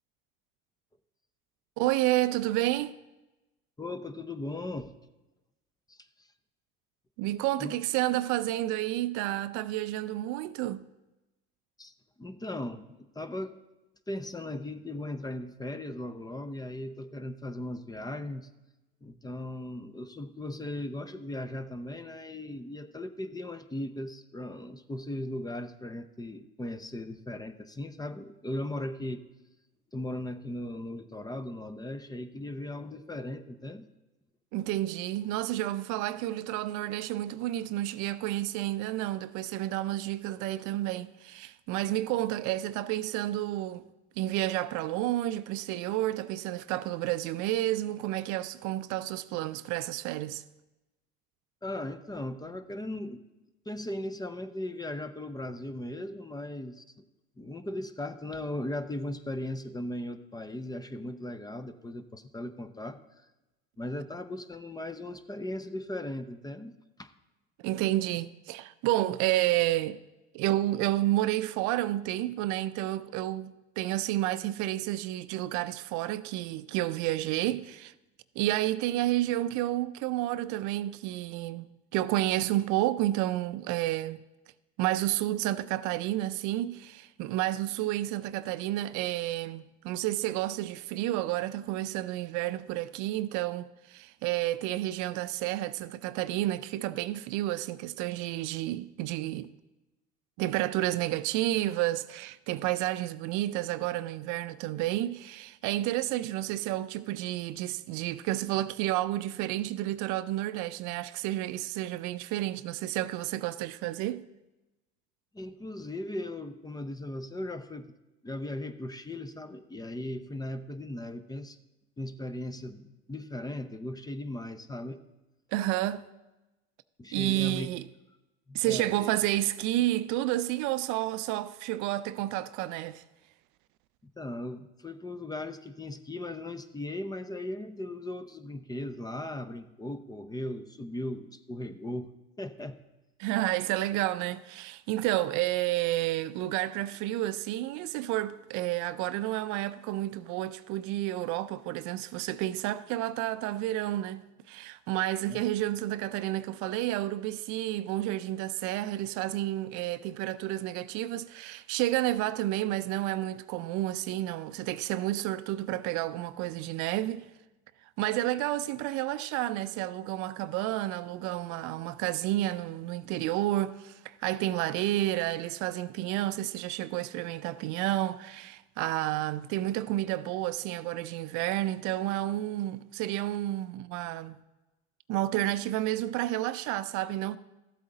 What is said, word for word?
Oiê, tudo bem? Opa, tudo bom? Me conta o que que você anda fazendo aí? Tá, tá viajando muito? Então, eu tava pensando aqui que vou entrar de férias logo logo, e aí eu tô querendo fazer umas viagens. Então, eu soube que você gosta de viajar também, né? E, e até lhe pedir umas dicas para uns possíveis lugares para a gente conhecer diferente assim, sabe? Eu já moro aqui, tô morando aqui no, no litoral do Nordeste, aí queria ver algo diferente, entende? Entendi. Nossa, já ouvi falar que o litoral do Nordeste é muito bonito. Não cheguei a conhecer ainda, não. Depois você me dá umas dicas daí também. Mas me conta, é, você tá pensando em viajar pra longe, pro exterior? Tá pensando em ficar pelo Brasil mesmo? Como é que é, os- como que tá os seus planos para essas férias? Ah, então, eu tava querendo, pensei inicialmente em viajar pelo Brasil mesmo, mas nunca descarto, né? Eu já tive uma experiência também em outro país e achei muito legal, depois eu posso até lhe contar, mas eu tava buscando mais uma experiência diferente, entende? Entendi. Bom, é, eu, eu morei fora um tempo, né? Então eu, eu tenho assim mais referências de, de lugares fora que, que eu viajei. E aí tem a região que eu, que eu moro também, que, que eu conheço um pouco, então é, mais o sul de Santa Catarina, assim, mais no sul em Santa Catarina. É, não sei se você gosta de frio, agora tá começando o inverno por aqui, então é, tem a região da Serra de Santa Catarina que fica bem frio, assim, questão de, de, de temperaturas negativas, tem paisagens bonitas agora no inverno também. É interessante, não sei se é o tipo de, de, de- porque você falou que queria algo diferente do litoral do Nordeste, né? Acho que seja, isso seja bem diferente. Não sei se é o que você gosta de fazer. Inclusive, eu, como eu disse a você, eu já fui, já viajei para o Chile, sabe? E aí fui na época de neve, pense, uma experiência diferente, eu gostei demais, sabe? Aham. Cheguei a ver, E você chegou a fazer esqui e tudo assim, ou só, só chegou a ter contato com a neve? então, eu fui para os lugares que tinha esqui, mas eu não esquiei, mas aí a gente usou outros brinquedos lá, brincou, correu, subiu, escorregou. Ah, isso é legal, né? Então, é, lugar para frio assim, se for, é, agora não é uma época muito boa, tipo de Europa, por exemplo, se você pensar, porque lá tá, tá verão, né? Mas aqui a região de Santa Catarina que eu falei, a Urubici, Bom Jardim da Serra, eles fazem é, temperaturas negativas. Chega a nevar também, mas não é muito comum assim, não. Você tem que ser muito sortudo para pegar alguma coisa de neve. Mas é legal assim para relaxar, né? Você aluga uma cabana, aluga uma, uma casinha no, no interior, aí tem lareira, eles fazem pinhão, não sei se você já chegou a experimentar pinhão. Ah, tem muita comida boa assim agora de inverno, então é um, seria um- uma, uma alternativa mesmo para relaxar, sabe? Não?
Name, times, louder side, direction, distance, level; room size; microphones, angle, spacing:
voice 1, 1.8-3.0 7.2-10.8 34.5-43.8 44.2-50.4 67.6-70.0 70.3-77.9 78.4-81.7 81.9-84.2 84.8-99.5 100.4-114.2 125.5-126.1 127.1-127.9 128.5-133.0 143.2-167.3 168.0-184.4 185.1-187.4, right 15 dB, 60° right, 0.5 m, -30 dB
voice 2, 3.8-5.0 5.9-6.3 7.6-7.7 11.8-13.6 14.1-18.5 19.0-29.2 29.9-33.9 51.6-53.2 53.7-56.8 57.4-63.0 63.8-67.1 115.3-117.9 118.2-121.6 122.0-125.0 127.0-127.7 128.5-129.1 134.2-142.1 142.4-142.8 155.3-155.4, left 1 dB, 10° left, 0.6 m, -38 dB
13.5 x 8.2 x 3.9 m
hypercardioid pair, 80°, 33 cm